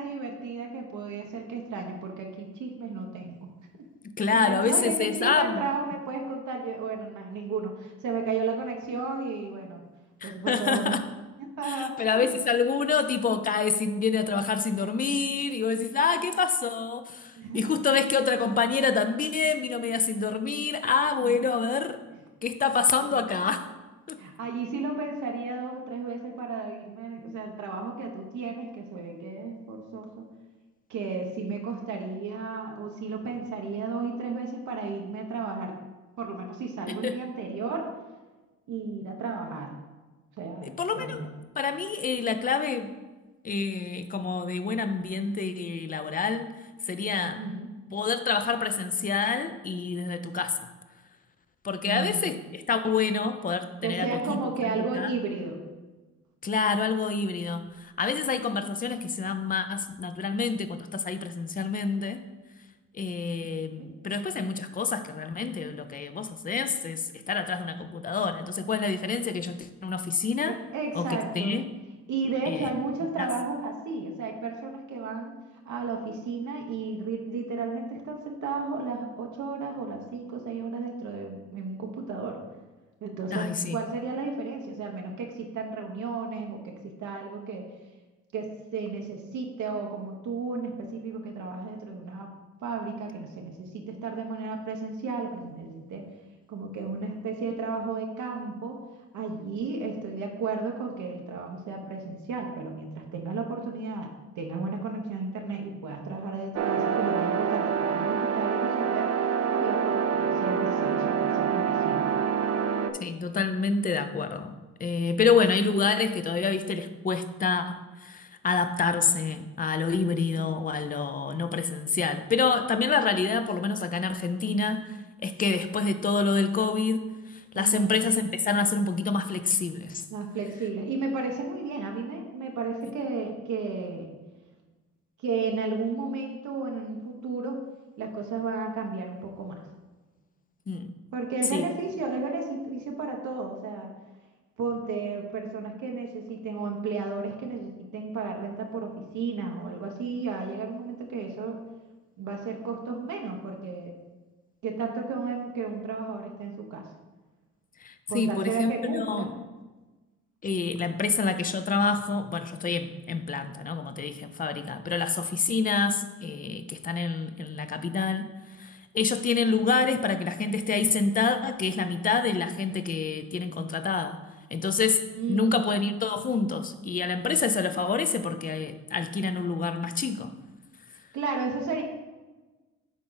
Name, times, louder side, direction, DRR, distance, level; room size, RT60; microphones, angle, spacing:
voice 1, 0.0-3.5 4.3-9.9 10.2-11.0 11.6-12.4 17.4-17.7 21.2-21.4 23.1-23.3 24.2-30.3 30.9-35.8 36.2-37.9 38.7-39.8 40.4-41.3 47.2-47.7 51.8-52.3 53.8-55.6 63.8-63.9 70.4-71.6 72.1-75.3 75.6-82.4 83.0-87.7 88.3-92.3 92.6-96.1 96.5-98.8 99.1-109.1 109.5-112.1 120.4-120.5 127.5-128.0 130.1-134.1 135.2-137.6 138.0-139.6 141.1-143.9 144.6-151.6 152.2-153.9 154.6-156.9 158.1-159.3 175.1-175.6 181.1-181.8, right 4 dB, 75° right, 1 dB, 1.0 m, -33 dB
voice 2, 4.0-5.7 10.2-11.0 11.7-22.0 22.4-23.7 24.1-24.2 36.9-37.2 40.6-41.2 41.6-42.9 43.4-46.5 46.9-47.4 47.9-50.7 51.6-54.4 54.7-55.1 56.4-62.2 63.0-70.6 70.9-71.1 71.3-71.6 72.5-72.7 73.2-73.3 83.3-83.8 113.0-125.0 125.2-127.0 127.3-130.0 140.7-140.9 141.5-141.6 157.8-159.3 160.4-168.3 168.6-174.2 174.5-175.0 175.3-180.3, left 5 dB, 30° left, 10 dB, 0.6 m, -27 dB
sound 1, 106.5-112.9, right 7 dB, 55° right, 0.6 m, -26 dB
10.0 x 3.7 x 4.0 m, 1.2 s
cardioid pair, 90°, 30 cm